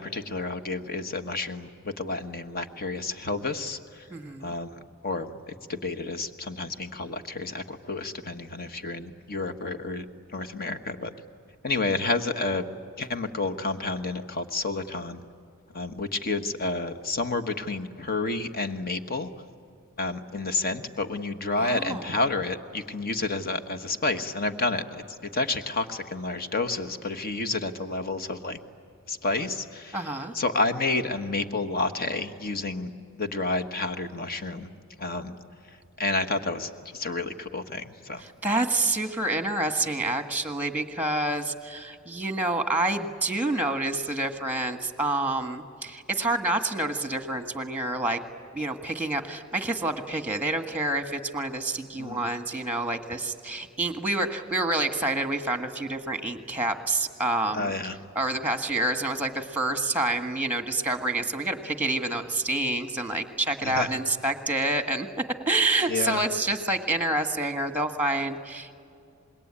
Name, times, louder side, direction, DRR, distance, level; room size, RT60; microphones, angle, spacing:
voice 1, 0.0-4.1 4.4-4.7 5.0-11.1 11.6-12.7 13.0-15.2 15.7-19.3 20.0-28.6 29.1-30.0 30.3-34.7 35.0-35.4 36.0-38.2 52.0-52.3 57.5-58.0 63.6-63.9 65.9-66.2, left 3 dB, 45° left, 9 dB, 1.3 m, -30 dB
voice 2, 4.1-4.5 21.6-22.2 29.9-30.3 38.4-48.2 48.5-57.7 58.1-65.1 65.5-68.8, right 2 dB, 10° right, 7 dB, 1.6 m, -28 dB
26.5 x 21.5 x 9.9 m, 2.5 s
head